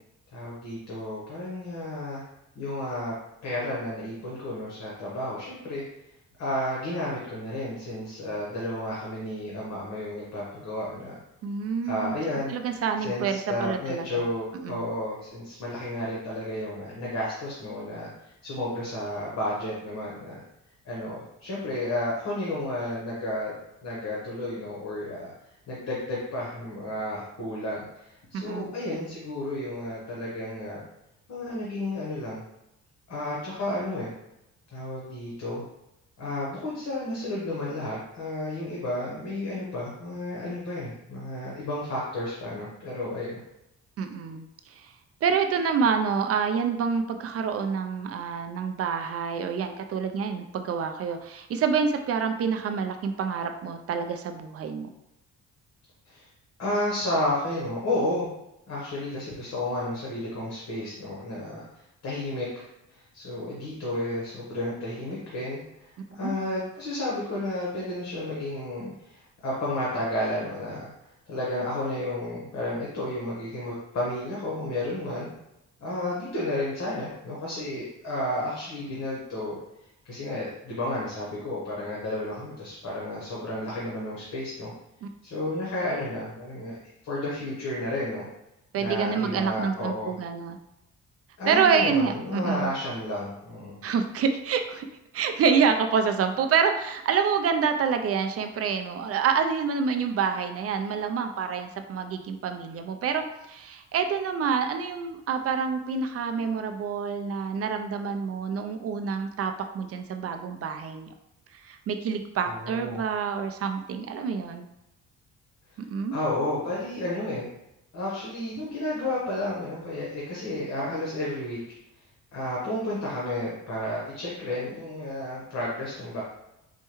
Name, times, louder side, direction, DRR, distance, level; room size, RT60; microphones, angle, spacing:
voice 1, 0.3-2.2 2.5-3.1 3.4-5.8 6.4-11.2 11.8-12.5 13.0-20.4 20.8-23.5 23.8-25.3 25.7-30.8 31.3-32.4 33.1-34.1 34.7-35.6 36.2-43.4 56.1-56.3 56.6-58.3 58.7-62.6 62.9-70.9 71.3-75.3 75.8-79.6 80.0-84.7 85.2-86.8 87.0-88.2 88.7-90.1 91.4-93.8 112.4-113.0 115.7-115.8 116.1-117.5 117.9-121.6 122.3-126.2, left 1 dB, 60° left, -5 dB, 1.1 m, -32 dB
voice 2, 11.4-12.2 12.5-14.3 14.6-14.9 28.3-28.7 44.0-44.9 45.2-54.9 66.2-66.3 85.0-85.1 88.7-90.6 91.5-92.7 93.8-94.9 95.1-111.1 111.5-114.7 115.8-116.1, right 6 dB, 50° right, 6 dB, 0.4 m, -27 dB
4.5 x 2.2 x 3.0 m, 0.90 s
cardioid pair, 90°, 30 cm